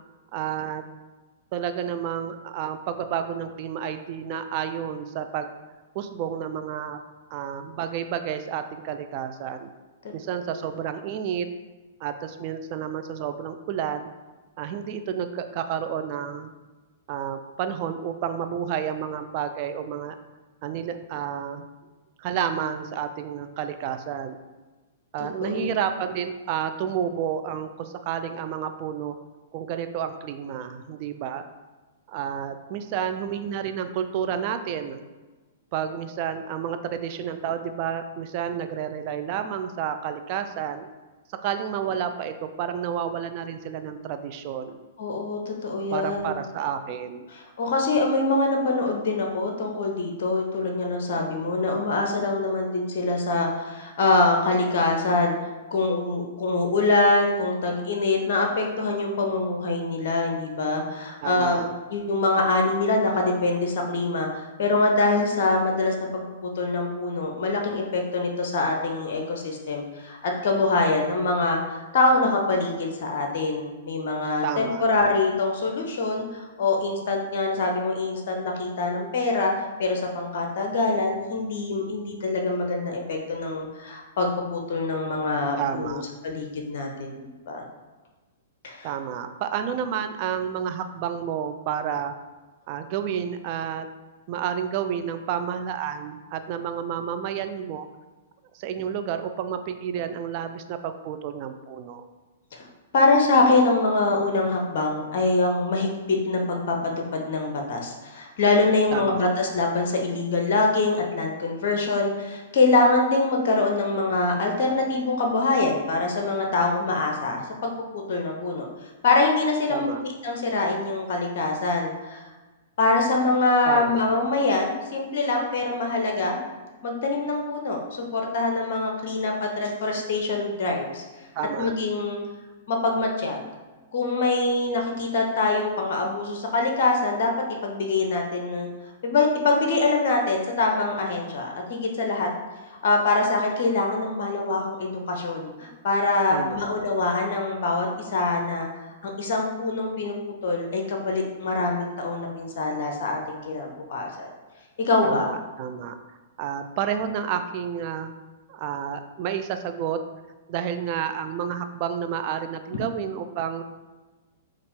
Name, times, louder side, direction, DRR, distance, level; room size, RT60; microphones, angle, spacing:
voice 1, 0.3-0.8 1.5-5.5 5.9-7.0 7.3-9.7 10.1-11.5 12.0-14.1 14.6-16.5 17.1-20.1 20.6-21.6 22.2-24.4 25.1-29.1 29.5-31.5 32.1-35.0 35.7-40.9 41.4-44.8 45.9-47.3 61.2-61.7 74.4-74.9 85.6-86.0 88.8-92.1 92.7-93.9 94.3-97.9 98.5-102.0 108.9-109.3 119.7-120.0 123.7-124.1 131.4-131.7 146.3-146.7 155.0-156.0 156.4-158.1 158.5-160.0 160.5-163.6, right 8 dB, 45° right, 8 dB, 0.3 m, -30 dB
voice 2, 25.2-25.7 45.0-46.4 47.3-55.4 55.7-79.5 79.8-87.6 88.6-88.9 102.5-102.7 102.9-122.2 122.8-126.4 126.8-131.0 131.6-132.2 132.7-133.5 133.9-137.3 137.6-138.7 139.0-142.3 142.7-148.7 149.0-154.3 154.8-155.3, left 3 dB, 60° left, 2 dB, 0.6 m, -24 dB
4.2 x 2.4 x 3.6 m, 1.2 s
hypercardioid pair, 115°, 0 cm